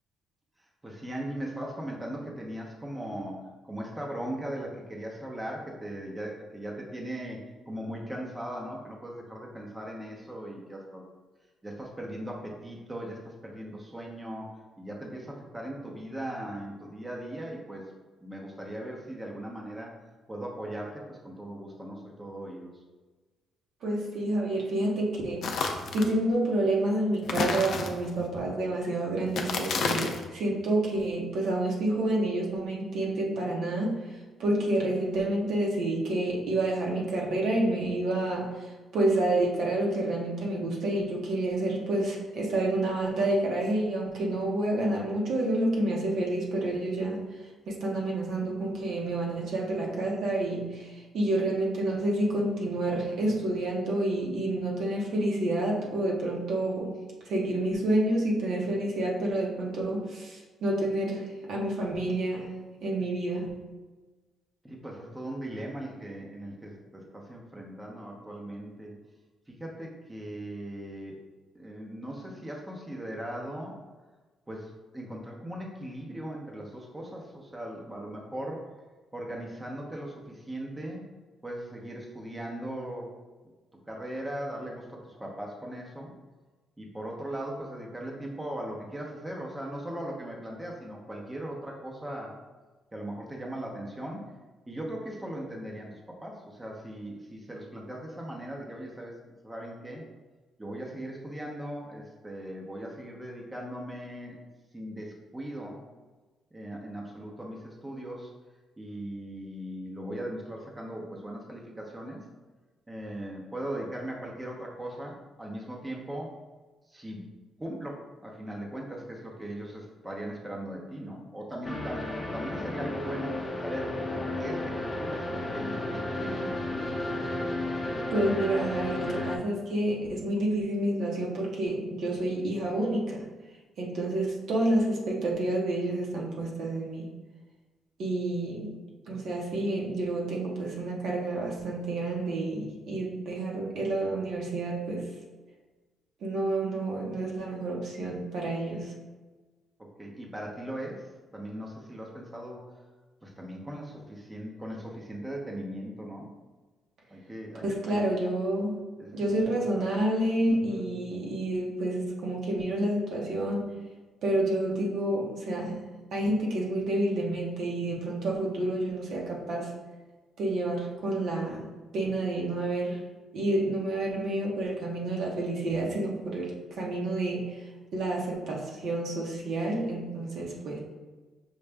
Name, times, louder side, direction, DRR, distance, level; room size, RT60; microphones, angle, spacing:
voice 1, 0.8-11.0 11.6-14.5 14.8-17.9 18.2-19.9 20.3-22.7 64.6-68.9 69.5-71.2 71.5-73.8 74.5-78.8 79.1-81.0 81.4-83.1 83.9-86.1 86.8-92.3 92.9-94.3 94.7-100.0 100.6-104.4 104.7-105.8 106.5-108.3 108.8-112.2 112.9-116.3 116.9-117.3 117.6-124.0 124.4-126.9 149.8-152.6 153.2-156.3 157.1-158.0 159.0-159.5 159.7-159.8 160.5-160.8, right 1 dB, 15° right, -2 dB, 0.9 m, -39 dB
voice 2, 23.8-63.6 128.1-133.2 133.8-137.1 138.0-138.8 139.1-145.1 146.2-148.9 157.5-158.8 159.1-163.7 164.2-165.8 166.1-169.7 170.4-171.7 171.9-173.0 173.3-180.8, right 1 dB, 70° right, -2 dB, 1.0 m, -29 dB
sound 1, 25.4-26.1 27.2-28.3 29.3-30.3, left 4 dB, 65° left, 0.5 m, -30 dB
sound 2, 121.6-129.4, left 1 dB, 20° left, 0.7 m, -33 dB
5.4 x 2.4 x 3.4 m, 1.2 s
cardioid pair, 90°, 0 cm